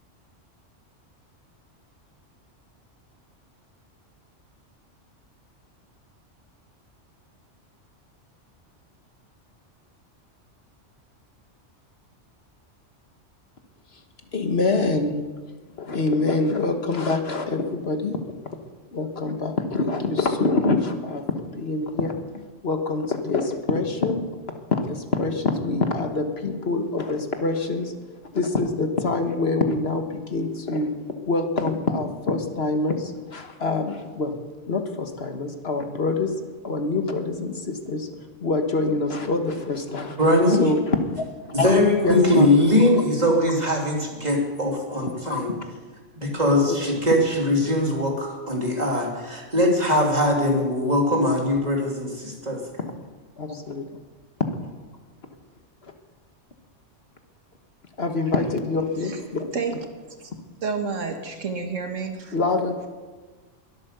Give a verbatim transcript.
Amen. Amen. Welcome back, everybody. Welcome back. Thank you so much uh, for being here. Welcome to the expression. Expressions. We are the people of expressions. This is the time where we now begin to welcome our first timers. Uh, well, not first timers, our brothers, our new brothers and sisters who are joining us for the first time. Brothers, so, very quickly, Lynn is always having to get off on time because she gets she resumes work on the hour. Let's have her then welcome our new brothers and sisters. Absolutely. I've invited you up there. Thank you so much. Can you hear me? Louder.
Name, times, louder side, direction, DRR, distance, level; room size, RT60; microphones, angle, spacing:
voice 1, 14.3-15.2 15.8-18.2 18.9-21.2 21.5-22.1 22.6-24.2 24.7-27.9 28.3-30.9 31.3-34.4 34.7-36.3 36.6-38.1 38.4-40.2 40.5-41.2 41.6-41.7 42.0-42.5 45.3-45.4 46.9-47.0 52.8-52.9 53.4-53.8 55.8-55.9 58.0-59.5 62.3-62.9, left 3 dB, 55° left, 5 dB, 1.5 m, -25 dB
voice 2, 40.2-40.7 41.5-45.6 46.2-52.6, left 1 dB, 35° right, -1 dB, 3.0 m, -21 dB
voice 3, 60.6-62.4, right 5 dB, 90° right, 5 dB, 2.0 m, -29 dB
22.0 x 8.5 x 6.8 m, 1.4 s
omnidirectional pair, 1.3 m